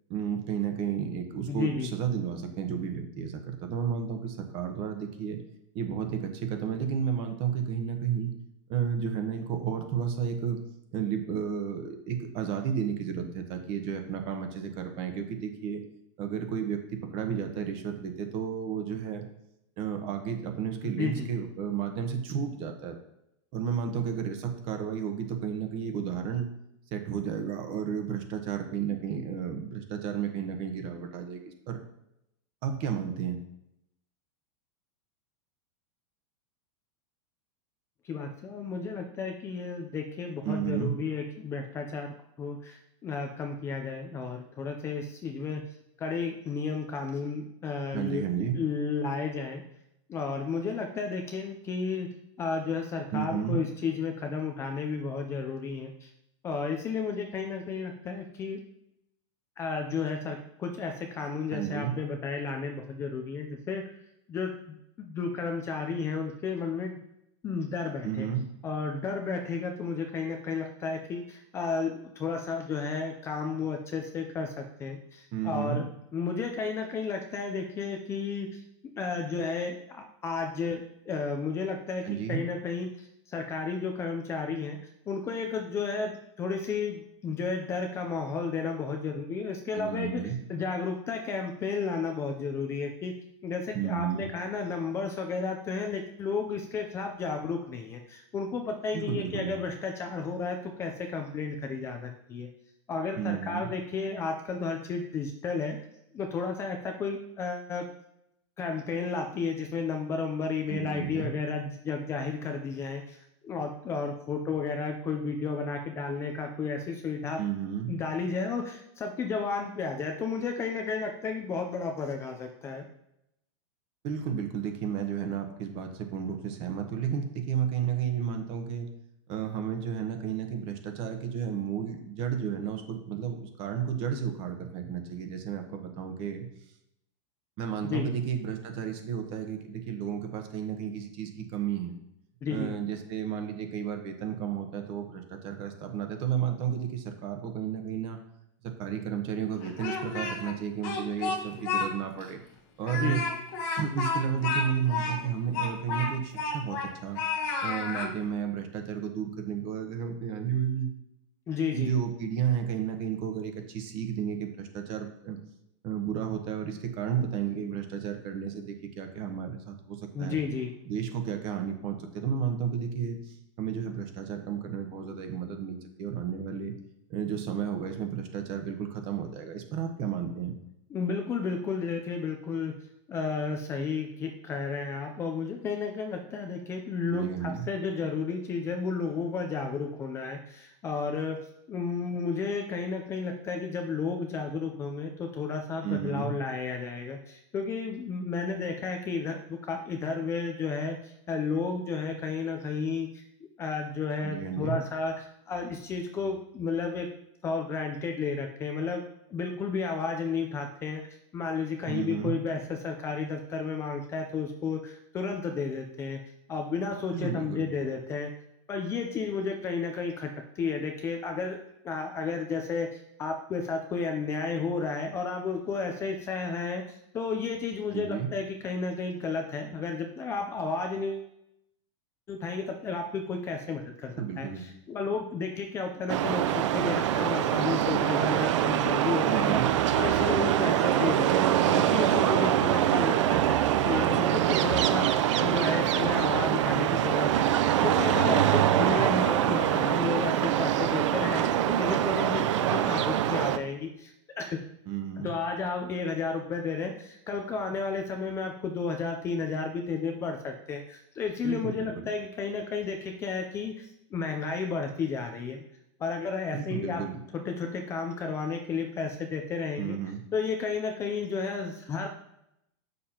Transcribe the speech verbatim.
उम, कहीं न कहीं एक उसको जी, जी। सज़ा दिलवा सकते हैं, जो भी व्यक्ति ऐसा करता है। तो मैं मानता हूँ कि सरकार द्वारा देखिए ये बहुत एक अच्छे कदम है, लेकिन मैं मानता हूँ कि कहीं न कहीं अ, जो है ना इनको और थोड़ा-सा एक अ, लिप अ, एक आज़ादी देने की ज़रूरत है, ताकि ये जो है अपना काम अच्छे से कर पाएँ। क्योंकि देखिए अगर कोई व्यक्ति पकड़ा भी जाता है रिश्वत लेते, तो वो जो है अ, आगे अपने उसके जी, लिंक्स जी। के अ, माध्यम से छूट जाता है। और मैं मानता हूँ कि अगर सख्त कार्रवाई होगी तो कहीं न कहीं एक उदाहरण सेट हो जाएगा, और भ्रष्टाचार कहीं न कहीं अ, भ्रष्टाचार में कहीं न कहीं गिरावट आ जाएगी। इस पर आप क्या मानते हैं? की बात से और मुझे लगता है कि ये देखिए हुँ, बहुत हुँ। ज़रूरी है कि भ्रष्टाचार को अ, कम किया जाए और थोड़ा-से इस चीज़ में कड़े नियम कानून अ, हाँ जी, ल हाँ जी। लाए जाएँ। और मुझे लगता है देखिए कि अ, जो है हुँ, सरकार को हुँ। इस चीज़ में कदम उठाने भी बहुत ज़रूरी हैं। और इसीलिए मुझे कहीं न कहीं लगता है कि अ, जो है सर कुछ ऐसे कानून हाँ जैसे जी। आपने बताए लाने बहुत ज़रूरी हैं, जिससे जो जो कर्मचारी हैं उनके मन में उम, डर हुँ, बैठे हुँ। और डर बैठेगा तो मुझे कहीं न कहीं लगता है कि अ, थोड़ा-सा जो है काम वो अच्छे से कर सकते हैं। हुँ, हुँ। और मुझे कहीं न कहीं लगता है देखिए कि अ, जो है अ, आज अ, मुझे लगता है हाँ कि जी। कहीं न कहीं सरकारी जो कर्मचारी हैं, उनको एक जो है थोड़ी-सी जो है डर का माहौल देना बहुत ज़रूरी है। इसके हाँ जी, अलावा हाँ एक जी। जागरूकता कैंपेन लाना बहुत ज़रूरी है कि जैसे कि हुँ, आपने हुँ। कहा ना नंबर्स वग़ैरह तो हैं, लेकिन लोग इसके खिलाफ जागरूक नहीं हैं। उनको पता ही बिल्कुल, नहीं है कि बिल्कुल। अगर भ्रष्टाचार हो रहा है तो कैसे कंप्लेंट करी जा सकती है। अगर हुँ, सरकार हुँ। देखिए आजकल तो हर चीज़ डिजिटल है, तो थोड़ा-सा ऐसा कोई अ कैंपेन लाती है जिसमें नंबर-वंबर, हाँ ईमेल जी, हाँ आईडी जी। वगैरह जग ज़ाहिर कर दी जाएँ और और फ़ोटो वगैरह कोई वीडियो बना के डालने का कोई ऐसी सुविधा हुँ, हुँ। डाली जाए और सबकी ज़ुबान पे आ जाए, तो मुझे कहीं न कहीं लगता है कि बहुत बड़ा फ़र्क आ सकता है। बिल्कुल, बिल्कुल। देखिए, मैं जो है ना आपकी इस बात से पूर्ण रूप से सहमत हूँ। लेकिन देखिए, मैं कहीं न कहीं ये भी मानता हूँ कि अ, हमें जो है ना कहीं न कहीं भ्रष्टाचार की जो है मूल जड़ जो है ना उसको मतलब उस कारण को जड़ से उखाड़ कर फेंकना चाहिए। जैसे मैं आपको बताऊँ कि मैं मानता हूँ कि जी, देखिए एक भ्रष्टाचार इसलिए होता है कि कि देखिए लोगों के पास कहीं न कहीं किसी चीज़ की कमी है। जी, जी। अ, जैसे मान लीजिए कई बार वेतन कम होता है तो वो भ्रष्टाचार का रास्ता अपनाते हैं। तो मैं मानता हूँ कि देखिए सरकार को कहीं न कहीं ना सरकारी कर्मचारियों का वेतन इस प्रकार रखना चाहिए कि उनको जो है ये सब की ज़रूरत ना पड़े। और जी, इसके अलावा देखिए मैं ये मानता हूँ कि हमें अ, कहीं न कहीं एक शिक्षा बहुत अच्छा अ, माध्यम है भ्रष्टाचार को दूर करने का। और अगर हम अपनी आने वाली जी, जी। जो पीढ़ियाँ हैं कहीं न कहीं इनको अगर एक अच्छी सीख देंगे कि भ्रष्टाचार अ अ, बुरा होता है, और इसके कारण बताएँगे कि भ्रष्टाचार करने से देखिए क्या-क्या हमारे साथ हो सकता है, जी, जी। देश को क्या-क्या हानि पहुँच सकती है। तो मैं मानता हूँ कि देखिए हमें जो है भ्रष्टाचार कम करने में बहुत ज़्यादा एक मदद मिल सकती है, और आने वाले अ, जो समय होगा इसमें भ्रष्टाचार बिल्कुल खत्म हो जाएगा। इस पर आप क्या मानते हैं? बिल्कुल, बिल्कुल। देखिए, बिल्कुल अ, सही कि कह रहे हैं आप और मुझे कहीं न कहीं लगता है देखिए हाँ लो जी, हाँ जी। सबसे जो ज़रूरी चीज़ है वो लोगों का जागरूक होना है और उम, मुझे कहीं न कहीं लगता है कि जब लोग जागरूक होंगे तो थोड़ा-सा हुँ, बदलाव हुँ। लाया जाएगा। क्योंकि मैंने देखा है कि इधर वो का इधर वे जो है अ, लोग जो है कहीं न कहीं अ, जो हाँ है जी, हाँ जी। थोड़ा-सा अ, इस चीज़ को मतलब एक फॉर ग्रांटेड ले रखे हैं। मतलब बिल्कुल भी आवाज़ नहीं उठाते हैं। मान लीजिए कहीं हुँ, भी कोई हुँ। पैसा सरकारी दफ्तर में माँगता है तो उसको तुरंत दे देते हैं और बिना बिल्कुल, सोचे-समझे बिल्कुल। दे देते हैं। और ये चीज़ मुझे कहीं न कहीं खटकती है। देखिए अगर अ, अगर जैसे आपके साथ कोई अन्याय हो रहा है और आप उसको ऐसे ही सह रहे हैं, तो ये चीज़ हाँ मुझे जी। लगता है कि कहीं न कहीं गलत है। अगर जब तक आप आवाज़ नहीं उठाएँगे तब तक आपकी कोई कैसे मदद कर बिल्कुल, सकता है। बिल्कुल। अ, लोग देखिए क्या होता है ना कि लोग सोचते हैं कि यार इतना पुलिस दरोगा या पुलिस जल्दी हो हुँ, जाएगा, हुँ। तो इसलिए वो पैसे दे देते हैं। लेकिन ऐसा मुझे लगता है कि होता है कि लोगों को थोड़ा-सा जो है इस समय आवाज़ उठाने की ज़रूरत है। क्योंकि अगर ऐसे नियम उम, हम लोग ऐसे ही पैसे देते रहेंगे तो धीरे-धीरे देखिए कल आदतें आ जाएँगी। हुँ, तो हुँ। आज आप एक हज़ार रुपए दे रहे हैं, कल को आने वाले समय में आपको दो हज़ार तीन हज़ार भी देने पड़ सकते हैं। तो इसीलिए बिल्कुल, मुझे बिल्कुल। लगता है कि कहीं न कहीं देखिए क्या है कि महँगाई बढ़ती जा रही है और अगर ऐसे बिल्कुल, ही आप बिल्कुल। छोटे-छोटे काम करवाने के लिए पैसे देते रहेंगे, हुँ, हुँ। तो ये कहीं न कहीं जो है हर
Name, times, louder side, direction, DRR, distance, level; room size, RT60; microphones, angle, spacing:
voice 1, 0.1-5.4 5.7-8.3 8.7-10.6 10.9-15.8 16.2-16.8 17.1-19.3 19.8-23.0 23.5-26.5 26.9-31.8 32.6-33.4 40.4-40.9 47.9-48.6 53.1-53.6 61.5-61.9 68.0-68.5 75.3-75.8 82.0-82.4 89.7-90.4 93.7-94.3 98.9-99.5 103.2-103.7 110.7-111.3 117.4-117.9 124.0-128.9 129.3-136.5 137.6-142.0 142.5-148.2 148.6-152.4 152.8-153.2 153.7-157.2 157.6-160.9 161.7-165.4 165.8-170.4 170.9-176.7 177.1-180.6 187.1-187.7 195.8-196.3 204.2-204.8 211.9-212.3 217.1-217.7 227.9-228.3 234.2-234.6 239.3-239.7 248.4-249.0 254.9-255.3 261.4-262.1 266.5-267.2 269.8-270.2, right 8 dB, 35° right, 5 dB, 1.0 m, -32 dB
voice 2, 1.5-1.9 20.8-21.3 23.9-24.0 38.0-45.6 46.0-48.2 48.5-49.6 50.1-52.1 52.4-56.1 56.4-58.6 59.6-63.9 64.3-67.0 67.4-68.3 68.6-75.9 76.1-78.6 78.9-93.1 93.4-102.5 102.9-105.8 106.1-107.9 108.6-117.4 117.9-122.9 137.8-138.1 142.4-142.8 152.9-153.2 161.5-161.9 170.1-170.7 180.9-182.8 183.1-191.4 191.7-203.2 203.6-207.1 207.4-209.0 209.3-216.2 216.5-218.3 218.7-220.3 220.6-221.6 221.8-231.3 232.3-239.6 240.0-243.5 243.8-254.6 255.2-265.6 266.0-267.0 267.3-270.0 270.3-272.1, left 5 dB, 15° left, 4 dB, 0.5 m, -32 dB
Speech, 149.6-150.5 150.8-151.9 152.2-152.3 152.8-156.9 157.1-158.1, left 4 dB, 45° left, 1.4 m, -31 dB
sound 1, 236.1-253.6, right 11 dB, 75° right, 0.5 m, -24 dB
7.4 x 6.6 x 2.9 m, 0.80 s
supercardioid pair, 165°, 16 cm